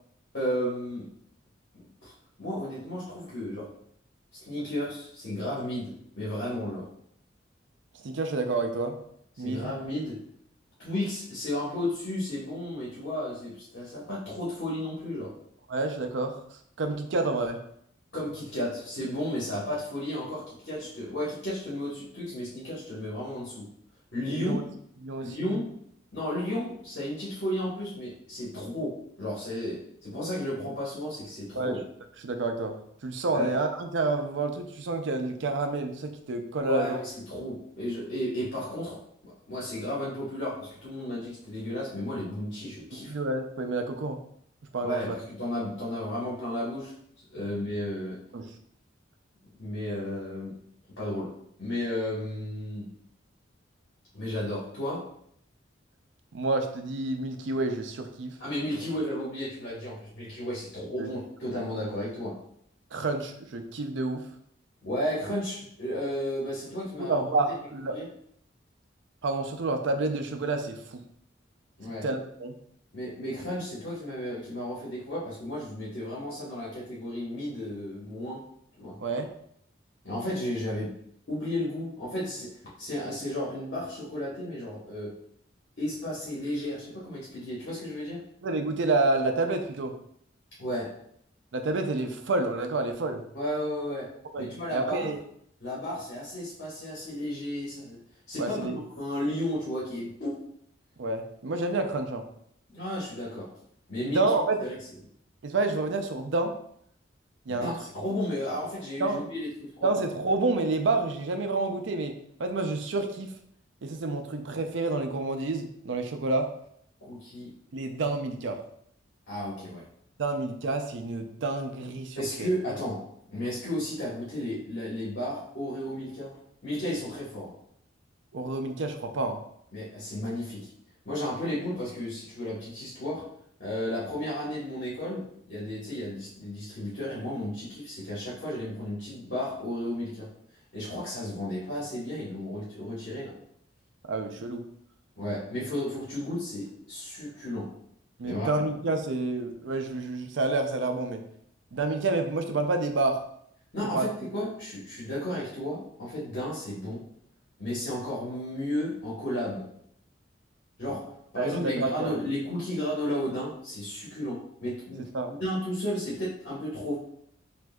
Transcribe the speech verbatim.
Euh, Moi, honnêtement, je trouve que genre, sneakers, c'est grave mid, mais vraiment là. Sticker, je suis d'accord avec toi. C'est Mid. grave mid. Twix, c'est un peu au-dessus, c'est bon, mais tu vois, c'est, ça ça a pas trop de folie non plus, genre. Ouais, je suis d'accord. Comme Kit Kat en vrai. Comme Kit Kat, c'est bon, mais ça a pas de folie. Encore Kit Kat, je te... Ouais, Kit Kat, je te le mets au-dessus de Twix, mais sneakers, je te le mets vraiment en dessous. Lyon, Lyon aussi. Lyon aussi. Lyon, non, Lyon, ça a une petite folie en plus, mais c'est trop. Genre, c'est c'est pour ça que je le prends pas souvent, c'est que c'est Ouais, je, trop. je suis d'accord avec toi. Tu le sens, on est un, un quart- voir le truc, tu sens qu'il y a le caramel, tout ça qui te colle à la Ouais, non, c'est trop. Et, je, et, et par contre, moi, c'est grave impopulaire parce que tout le monde m'a dit que c'était dégueulasse, mais moi, les bounty, je bouche. kiffe. Ouais, faut aimer la coco, hein. Je parle de Ouais, parce que t'en as, t'en as vraiment plein la bouche, euh, mais, euh, ça. mais euh, pas drôle. Mais, euh, mais j'adore. Toi? Moi, je te dis Milky Way, je surkiffe. Ah, mais Milky Way, j'avais oublié, tu me l'as dit en plus. Milky Way, c'est trop bon. Totalement d'accord avec toi. Crunch, je kiffe de ouf. Ouais, Crunch, euh, bah, c'est toi qui Surtout m'as leur recommandé bar- le- Milky pardon, surtout leur tablette de chocolat, c'est fou. C'est Ouais. tellement bon. Mais, mais Crunch, c'est toi qui m'avais qui m'a refait découvrir parce que moi, je mettais vraiment ça dans la catégorie mid euh, moins, tu vois. Ouais. Et en fait, j'ai- j'avais oublié le goût. En fait, c'est c'est- c'est genre une barre chocolatée, mais genre euh, espacée, légère. Je sais pas comment expliquer. Tu vois ce que je veux dire? Vous avez goûté la, la tablette plutôt. Ouais. La tablette, elle est folle, on est d'accord, elle est folle. Ouais, ouais, ouais, ouais. Mais Ouais. tu vois, Et la barre, après, la barre, c'est assez espacé, assez léger. ça- C'est ouais, pas c'est des. un, un lion, tu vois, qui est. Ouais. Moi, j'aime bien Crunch, hein. Ah, je suis d'accord. Mais Milky, Dans, en c'est fait, vrai que c'est. et c'est pareil, je vais revenir sur Dans. Il y a un Putain, c'est truc. trop bon, mais ah, en fait, j'ai j'ai Dans, oublié les trucs trop Dans, c'est bons. trop bon, mais les bars, j'ai jamais vraiment goûté. Mais en fait, moi, je surkiffe. Et ça, c'est mon truc préféré dans les gourmandises, dans les chocolats. Cookies. Les Daim Milka. Ah, ok, ouais. Daim Milka, c'est une dinguerie sur Est-ce terre. que. Attends, mais est-ce que aussi t'as goûté les, les, les bars Oreo Milka? Milka, ils sont très forts. Oreo Milka, je crois pas, Mais c'est magnifique. Moi, j'ai un peu les boules parce que si tu veux la petite histoire, euh, la première année de mon école, il y a des, tu sais, il y a des, des distributeurs et moi, mon petit kiff, c'est qu'à chaque fois, j'allais me prendre une petite barre Oreo Milka. Et je crois que ça se vendait pas assez bien, ils l'ont re- retiré là. hein. Ah oui, chelou. Ouais, mais faut, faut que tu goûtes, c'est succulent. Mais Mais Daim vraiment. Milka, c'est. Ouais, je- je- je- ça a l'air, ça a l'air bon, mais. Daim Milka, mais moi, je te parle pas des bars. Non, Je te en fait, parle. tu sais quoi? Je, suis je suis d'accord avec toi. En fait, Dain, c'est bon, mais c'est encore mieux en collab. Genre, par Ouais, je suis exemple, les, d'accord avec grano- toi. les cookies granola au daim, c'est succulent. Mais t- C'est ça. daim tout seul, c'est peut-être un peu trop.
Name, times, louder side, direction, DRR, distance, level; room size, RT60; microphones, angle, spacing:
voice 1, 0.3-1.1 2.0-2.1 2.4-3.7 4.3-6.9 9.4-10.2 10.8-15.3 18.1-23.6 24.1-24.6 25.2-25.8 26.1-31.8 33.3-33.5 36.6-43.2 44.8-46.9 47.3-48.2 49.6-50.6 51.0-51.3 51.6-52.9 54.1-55.1 58.4-62.4 64.8-67.2 67.9-68.1 71.8-72.1 72.9-78.4 78.8-79.0 80.0-80.9 81.3-85.1 85.8-88.2 90.6-91.0 93.3-95.1 95.6-98.0 98.3-100.4 102.7-103.5 103.9-104.8 107.5-109.5 109.8-110.0 117.0-117.5 119.3-119.9 122.1-126.4 126.6-127.5 129.7-130.7 131.0-133.3 133.6-140.3 140.7-143.3 145.2-147.8 148.2-148.5 153.7-157.0 157.6-159.7 160.8-166.9, left 1 dB, 60° left, -8 dB, 1.4 m, -33 dB
voice 2, 8.0-9.0 9.4-9.7 15.7-16.4 16.8-17.6 24.3-24.6 25.0-25.6 31.6-31.7 32.2-32.8 33.0-37.0 42.9-44.2 44.7-45.1 48.3-48.5 56.3-58.4 61.0-61.1 62.9-64.2 67.0-68.0 69.2-71.0 72.0-72.6 79.0-79.3 88.4-90.0 91.5-93.2 94.3-95.2 98.4-98.8 101.0-102.2 104.0-104.6 105.4-106.5 107.5-107.7 109.0-109.3 109.8-113.3 113.8-116.5 117.7-118.6 120.2-122.5 128.3-129.4 144.1-144.6 148.2-151.2 151.7-153.2 153.9-154.1 161.4-162.1 165.1-165.3, right 3 dB, 75° right, 6 dB, 0.5 m, -29 dB
6.1 x 2.6 x 2.3 m, 0.69 s
head